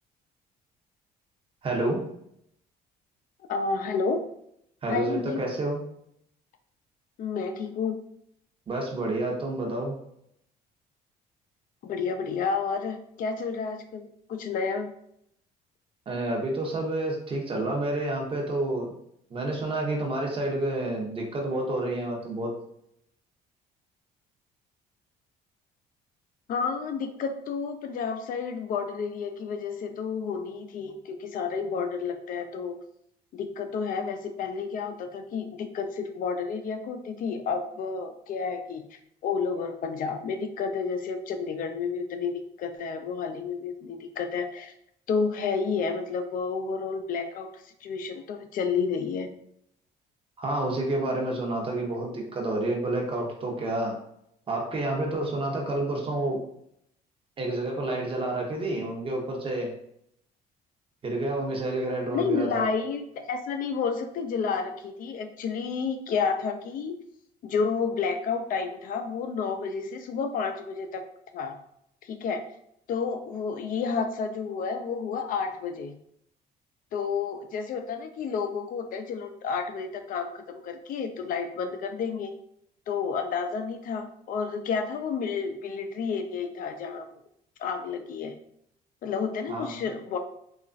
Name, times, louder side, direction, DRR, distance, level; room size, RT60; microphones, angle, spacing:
voice 1, 1.6-2.0 4.8-5.8 8.7-9.9 16.1-18.9 19.3-22.5 50.4-54.0 54.5-56.4 57.4-59.7 61.0-62.7 89.5-89.9, right 2 dB, 30° right, 0 dB, 0.8 m, -29 dB
voice 2, 3.5-4.2 4.9-5.4 7.2-8.0 11.8-14.9 26.5-32.8 33.3-44.7 45.1-49.3 62.1-66.9 67.4-71.0 71.3-71.6 72.0-72.4 72.9-75.9 76.9-82.3 82.9-87.1 87.6-88.3 89.0-90.2, left 5 dB, 55° left, 6 dB, 0.4 m, -30 dB
2.9 x 2.4 x 2.4 m, 0.73 s
cardioid pair, 110°, 17 cm